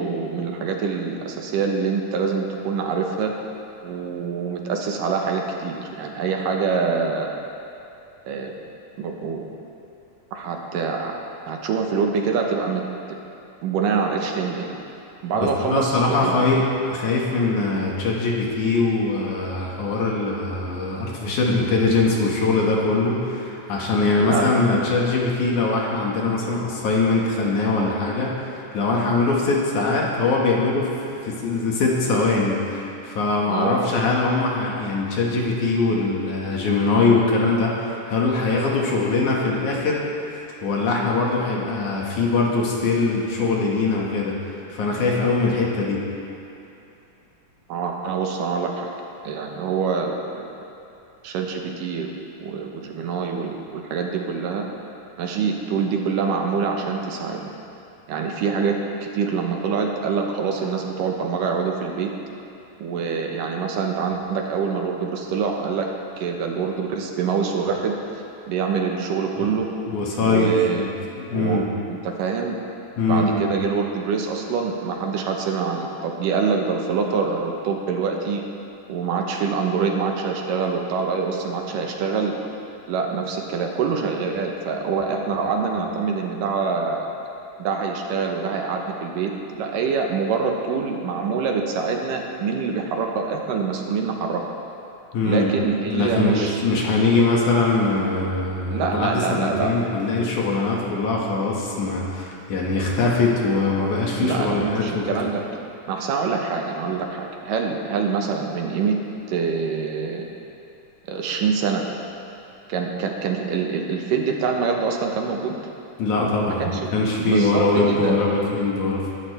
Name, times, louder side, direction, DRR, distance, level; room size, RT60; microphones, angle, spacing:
voice 1, 0.0-3.3 3.8-7.3 8.3-8.5 9.0-9.5 10.3-11.2 11.5-12.8 13.6-14.7 15.2-16.4 24.2-24.6 33.5-34.0 47.7-48.9 49.2-50.5 51.2-52.1 52.4-54.7 55.2-57.6 58.1-62.1 62.8-65.9 66.2-68.0 68.5-69.7 70.2-70.9 71.3-72.6 73.1-78.4 78.9-82.3 82.9-87.1 87.6-94.4 95.2-96.6 98.7-99.8 104.2-105.5 105.9-109.0 109.3-110.2 111.1-111.9 112.7-115.6 116.6-116.9 117.2-118.2, right 5 dB, 75° right, 2 dB, 2.6 m, -25 dB
voice 2, 15.6-16.6 16.9-30.9 31.2-40.2 40.6-46.0 69.4-69.5 69.9-70.9 71.2-71.6 73.0-73.5 95.1-95.5 95.9-105.2 116.0-119.1, left 3 dB, 65° left, -3 dB, 2.9 m, -22 dB
22.0 x 11.5 x 3.4 m, 2.8 s
omnidirectional pair, 4.0 m